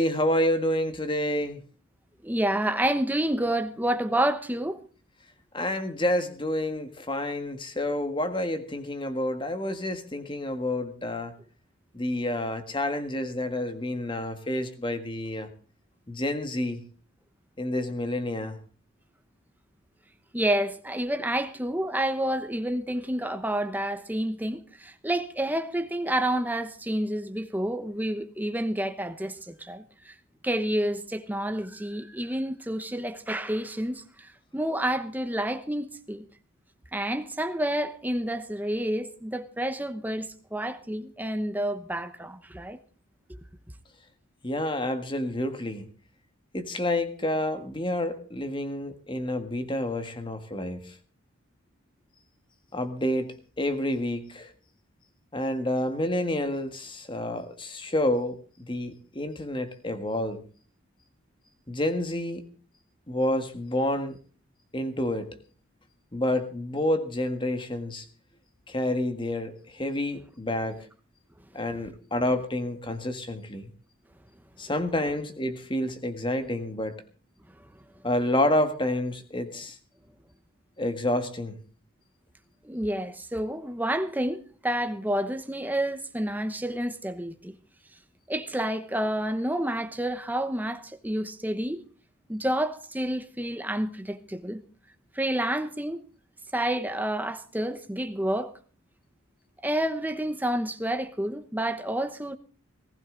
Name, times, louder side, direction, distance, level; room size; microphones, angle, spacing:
voice 1, 0.0-1.6 5.5-11.3 11.9-15.5 16.1-16.8 17.6-18.6 44.4-45.9 46.5-50.9 52.7-54.5 55.3-60.4 61.7-62.5 63.1-64.2 64.7-65.4 66.1-68.1 68.7-70.9 71.5-73.7 74.6-77.0 78.0-79.8 80.8-81.6, left 1 dB, 25° left, 1.6 m, -29 dB
voice 2, 2.2-4.8 20.3-30.1 30.4-36.3 36.9-42.8 43.3-43.4 82.6-87.6 88.3-91.8 92.3-94.6 95.1-96.0 96.5-98.5 99.6-102.4, right 1 dB, 10° right, 1.0 m, -29 dB
19.0 x 14.5 x 3.9 m
head